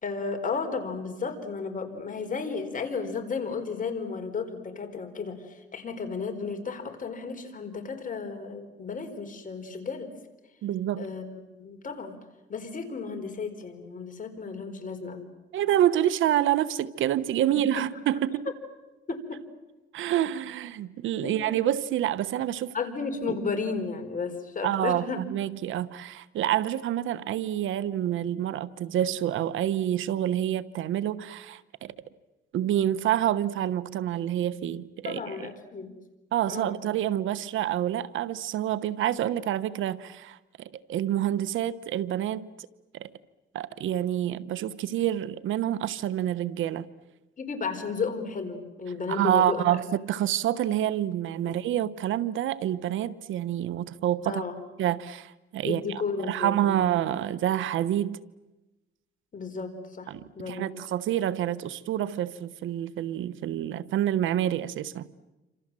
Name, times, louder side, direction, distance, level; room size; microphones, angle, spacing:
voice 1, 0.0-10.1 11.0-11.2 11.6-12.2 12.5-15.3 17.5-17.6 19.1-19.4 21.2-21.3 22.7-25.2 35.0-35.9 36.5-36.8 47.4-49.7 51.4-51.6 54.3-54.6 55.6-56.9 59.3-60.1 60.3-60.7, left 5 dB, 40° left, 4.5 m, -33 dB
voice 2, 10.6-11.1 15.5-18.5 19.9-22.7 23.3-23.4 24.6-31.9 32.5-35.2 36.3-42.7 42.9-43.1 43.5-46.9 49.1-54.4 54.8-58.2 60.1-65.1, right 11 dB, 80° right, 1.1 m, -27 dB
28.5 x 26.5 x 7.6 m
cardioid pair, 90°, 20 cm